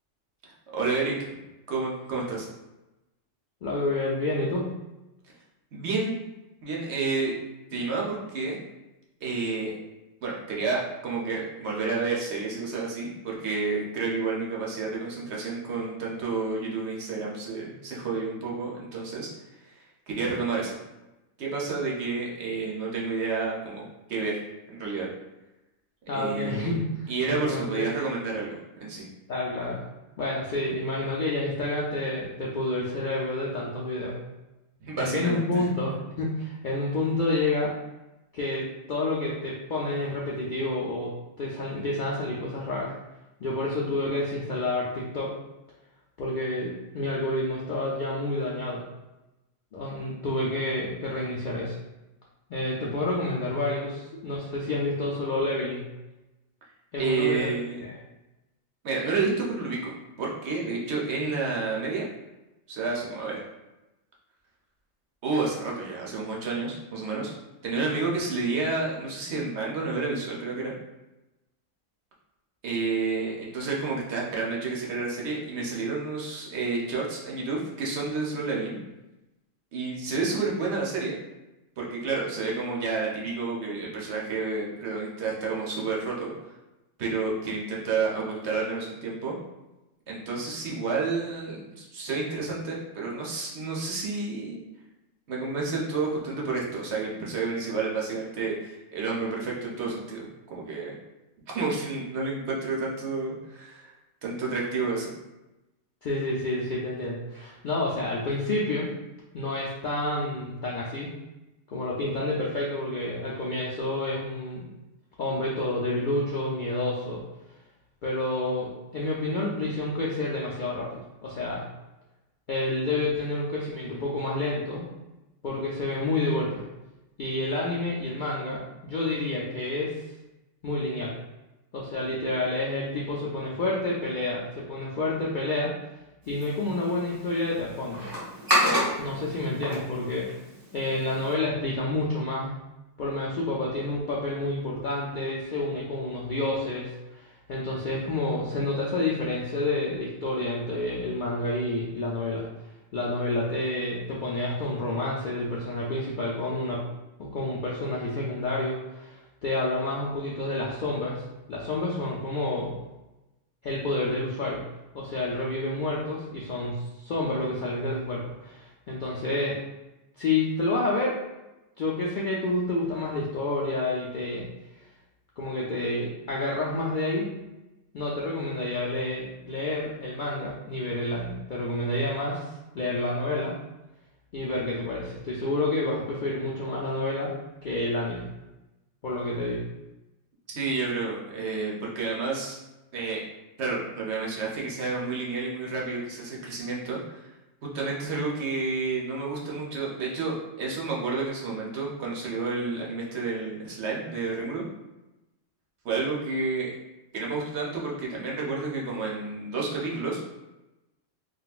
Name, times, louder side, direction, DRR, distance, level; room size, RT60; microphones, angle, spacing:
voice 1, 0.4-1.3 1.7-2.5 5.7-6.1 6.6-7.4 7.7-8.6 9.2-9.7 10.2-19.3 19.7-19.8 20.1-20.8 21.4-24.4 24.7-25.1 26.1-26.8 27.1-29.1 34.8-35.7 57.0-57.8 58.8-62.1 62.7-63.4 65.2-67.3 67.6-70.7 72.6-78.8 79.7-81.2 81.8-86.5 87.0-89.4 90.1-94.6 95.3-100.9 101.5-103.9 104.2-105.1 190.5-192.6 192.9-193.2 193.6-197.3 197.7-204.6 205.8-206.7 207.1-210.2, right 4 dB, 65° right, -3 dB, 0.9 m, -30 dB
voice 2, 3.6-4.7 26.1-26.8 27.3-27.9 29.3-29.8 30.2-34.2 35.0-37.7 38.3-42.9 43.4-45.3 46.2-48.8 49.7-51.8 52.5-55.8 56.9-57.4 57.8-58.0 106.0-108.9 109.3-111.1 111.7-114.7 115.2-117.2 118.0-121.6 122.5-124.9 125.4-126.7 127.2-129.9 130.6-131.1 131.7-135.7 136.3-138.1 139.0-140.3 140.7-142.5 143.0-152.5 152.9-156.8 157.2-162.8 163.6-164.6 164.9-169.6 170.2-171.2 171.8-174.5 175.4-177.3 177.9-182.4 182.7-183.6 184.3-187.3 187.6-188.3 189.0-189.6, left 2 dB, 65° left, -5 dB, 0.5 m, -29 dB
sound 1, 136.2-141.3, equal, 20° right, 0.9 m, -30 dB
3.7 x 2.4 x 2.4 m, 0.98 s
omnidirectional pair, 1.3 m